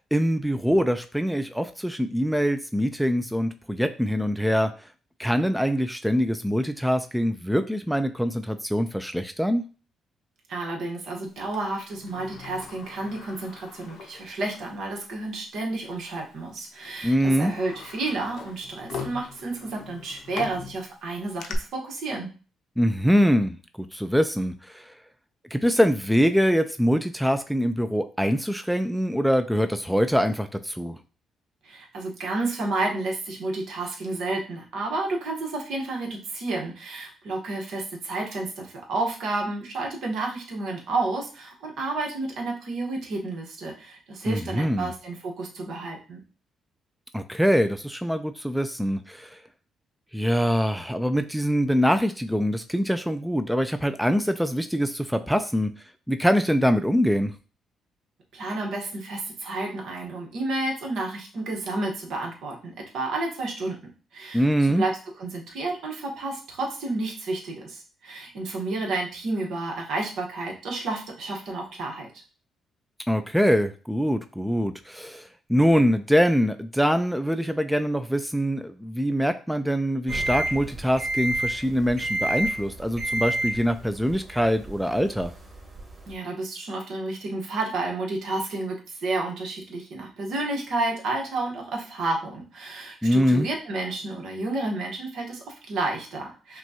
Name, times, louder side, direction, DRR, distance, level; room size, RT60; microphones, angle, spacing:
voice 1, 0.1-4.7 5.2-9.6 17.0-17.5 22.8-23.6 23.9-24.9 25.5-31.0 44.2-44.9 47.1-49.4 50.1-55.7 56.1-57.3 64.3-64.8 73.1-85.3 93.0-93.5, equal, ahead, 8 dB, 0.3 m, -24 dB
voice 2, 10.5-22.3 31.6-46.2 58.3-63.8 64.1-64.4 64.8-64.9 65.2-72.1 86.1-96.6, right 2 dB, 75° right, 0 dB, 1.2 m, -31 dB
Sliding door, 11.5-14.8 15.1-15.2 16.2-16.4 16.8-21.5, left 6 dB, 70° left, 0.6 m, -41 dB
sound 1, 80.1-86.1, right 1 dB, 20° right, 1.6 m, -31 dB
5.8 x 2.3 x 2.8 m, 0.36 s
cardioid pair, 90°, 0 cm